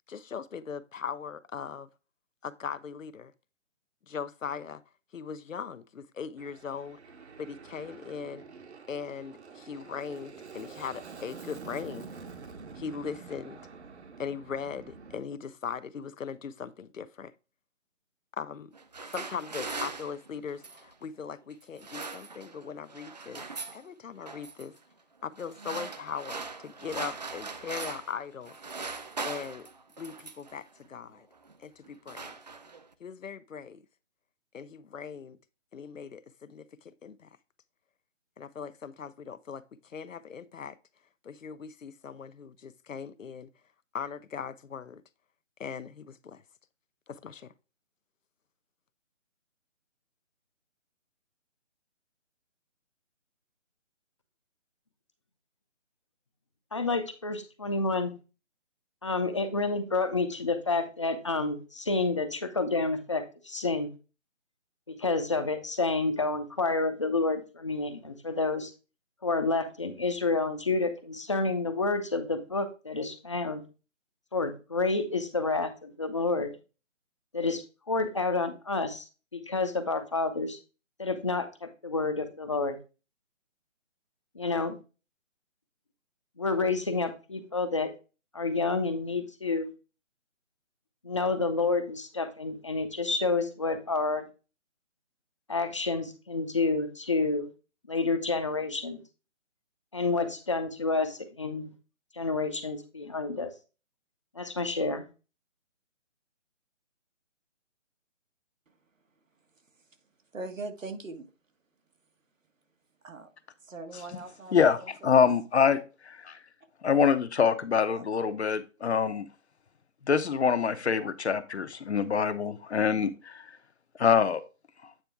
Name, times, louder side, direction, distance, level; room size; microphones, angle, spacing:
voice 1, 0.1-1.9 2.4-3.3 4.1-4.8 5.1-7.0 7.4-8.4 8.9-12.1 12.8-13.6 14.2-17.3 18.4-18.7 19.1-23.4 23.7-24.7 25.2-28.5 29.2-29.7 30.0-31.3 31.6-32.3 33.0-33.8 34.5-35.4 35.7-37.3 38.4-40.7 41.2-43.5 43.9-45.0 45.6-46.4 47.1-47.5, left 6 dB, 90° left, 0.8 m, -39 dB
Aircraft, 6.4-15.2, right 5 dB, 60° right, 1.1 m, -47 dB
sound 1, 18.7-20.9 21.6-22.6 22.9-23.8 24.3-24.7 25.4-28.2 28.4-30.6 31.3-31.6 31.8-32.9, right 4 dB, 35° right, 0.5 m, -40 dB
voice 2, 56.7-58.1 59.0-63.9 64.9-68.7 69.2-73.6 74.3-76.5 77.3-79.1 79.3-80.6 81.0-82.8 84.4-84.7 86.4-87.9 88.3-89.7 91.0-94.2 95.5-97.5 97.9-99.0 99.9-101.7 102.1-103.5 104.4-105.1, left 3 dB, 25° left, 0.6 m, -29 dB
voice 3, 110.3-111.3 113.0-113.3 113.6-115.2 117.9-118.1, right 2 dB, 90° right, 1.7 m, -41 dB
voice 4, 115.0-116.4 116.8-119.3 120.1-123.5 124.0-124.4, left 6 dB, 60° left, 0.9 m, -25 dB
8.8 x 3.4 x 4.6 m
hypercardioid pair, 165°, 38 cm